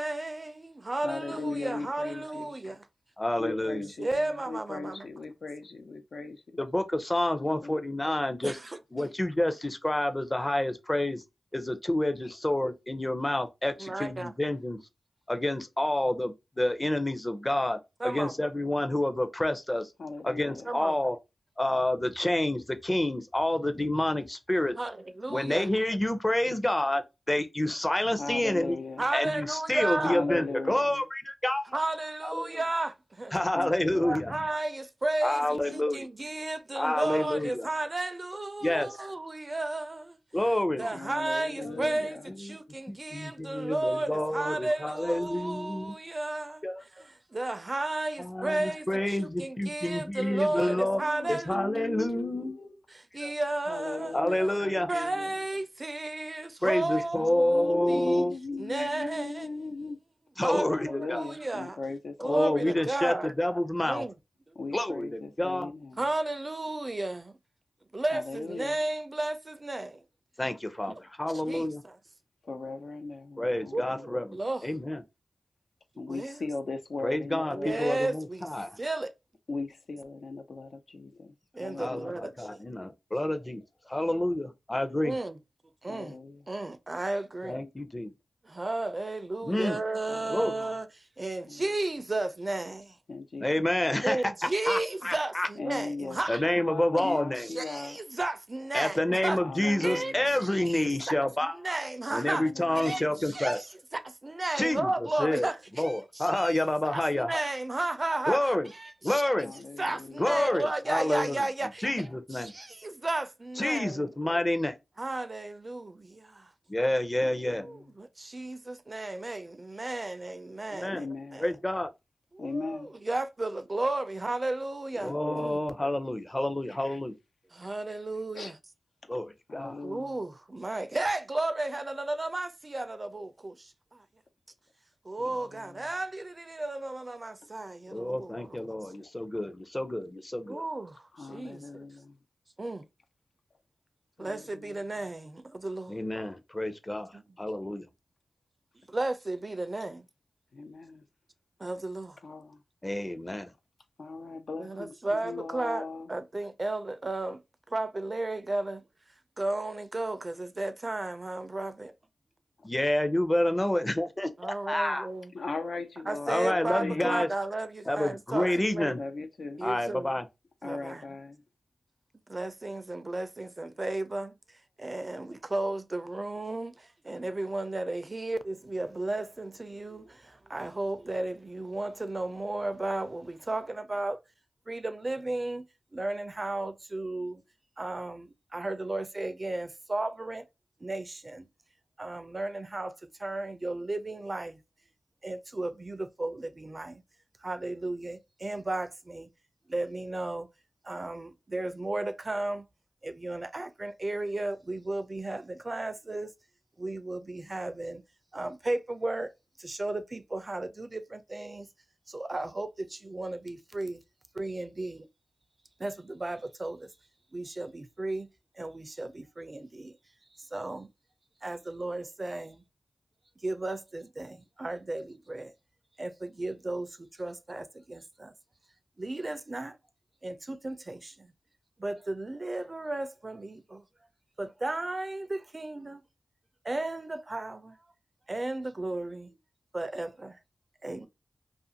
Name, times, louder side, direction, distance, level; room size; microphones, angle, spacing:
voice 1, 0.0-2.9 3.5-5.1 8.4-9.1 13.8-14.3 18.0-18.3 20.7-21.0 24.8-25.7 29.0-30.2 31.7-33.4 34.0-40.2 40.8-46.6 47.0-51.9 53.1-54.2 54.5-54.6 54.9-58.3 58.6-59.5 60.4-61.8 62.2-63.3 63.8-64.1 64.5-64.6 66.0-67.3 67.9-70.0 70.8-70.9 71.5-72.0 73.7-74.7 76.0-76.4 77.5-78.5 78.8-79.1 81.5-82.6 85.0-85.4 85.8-86.2 86.5-87.6 88.4-90.9 91.2-93.0 94.0-96.4 97.0-99.4 99.8-102.5 102.8-103.7 103.9-109.4 109.8-114.1 115.0-116.5 117.5-121.5 122.3-125.6 127.5-128.6 129.8-134.0 135.1-138.6 140.5-141.9 142.6-142.8 144.2-146.0 147.1-147.2 148.9-150.0 151.6-152.2 154.6-157.4 157.7-158.8 159.4-161.9 164.4-165.3 166.1-169.0 169.6-170.1 170.6-171.0 172.3-174.3 174.8-184.2 184.7-185.7 185.9-187.4 187.8-190.4 190.8-191.5 192.0-192.9 193.2-194.6 195.2-197.0 197.4-199.3 199.7-200.5 200.8-202.7 203.0-206.3 206.8-208.0 208.3-209.3 209.6-211.7 212.1-214.0 214.3-215.1 215.8-216.9 217.3-218.3 218.6-220.0 220.5-220.9 221.4-222.6 223.4-225.5 226.0-228.3 229.0-229.8 230.2-231.3 231.8-233.8 234.4-236.0 236.6-237.8 238.3-239.4 239.7-240.4 240.8-241.1, right 2 dB, 40° right, 0.4 m, -34 dB
voice 2, 1.0-2.8 3.4-6.4 7.3-7.9 20.0-20.7 28.2-29.1 30.0-31.0 33.5-34.2 40.9-42.3 50.7-52.7 53.7-55.3 57.1-60.0 60.7-62.8 64.6-66.0 68.1-68.8 72.4-74.1 76.0-77.9 79.5-81.3 81.6-82.2 85.9-86.4 90.1-90.7 91.5-91.7 93.1-94.0 95.6-98.0 99.4-100.5 102.3-103.3 109.4-110.5 117.2-117.8 120.9-121.4 122.4-123.0 125.0-125.5 126.7-127.0 128.3-128.5 129.5-130.2 135.2-135.8 141.1-142.2 144.2-144.9 150.5-151.0 152.2-152.6 154.0-156.1 165.3-167.2 168.9-169.6 170.6-171.4, left 3 dB, 80° left, 0.4 m, -39 dB
voice 3, 3.2-3.8 6.6-8.6 8.9-11.2 11.5-14.8 15.3-17.8 18.0-19.9 20.2-21.2 21.6-24.7 25.3-27.0 27.3-28.8 29.1-31.8 32.2-32.5 33.3-34.3 35.2-36.1 36.7-37.7 38.6-38.9 40.3-40.9 41.6-42.0 42.4-42.6 42.9-45.9 46.6-46.8 48.2-51.0 51.3-52.6 53.2-53.3 54.1-54.9 56.6-58.4 58.8-58.9 60.4-61.2 62.2-64.0 64.7-65.7 70.4-71.8 73.4-74.3 74.6-75.0 77.0-78.7 81.8-83.6 83.9-85.1 87.4-88.1 89.4-89.8 90.3-90.5 93.4-94.3 94.7-95.5 96.3-97.5 98.7-101.6 102.1-103.6 104.5-105.5 105.8-107.4 108.3-108.7 109.0-109.5 110.2-111.4 111.8-112.5 113.6-114.7 116.7-117.7 120.7-121.0 121.4-121.9 125.0-127.1 129.1-129.8 137.9-140.6 145.9-147.8 152.8-153.5 162.6-165.1 166.3-167.3 167.9-169.0 169.6-170.2, left 1 dB, 25° left, 0.5 m, -29 dB
2.4 x 2.4 x 2.7 m
cardioid pair, 50°, 0 cm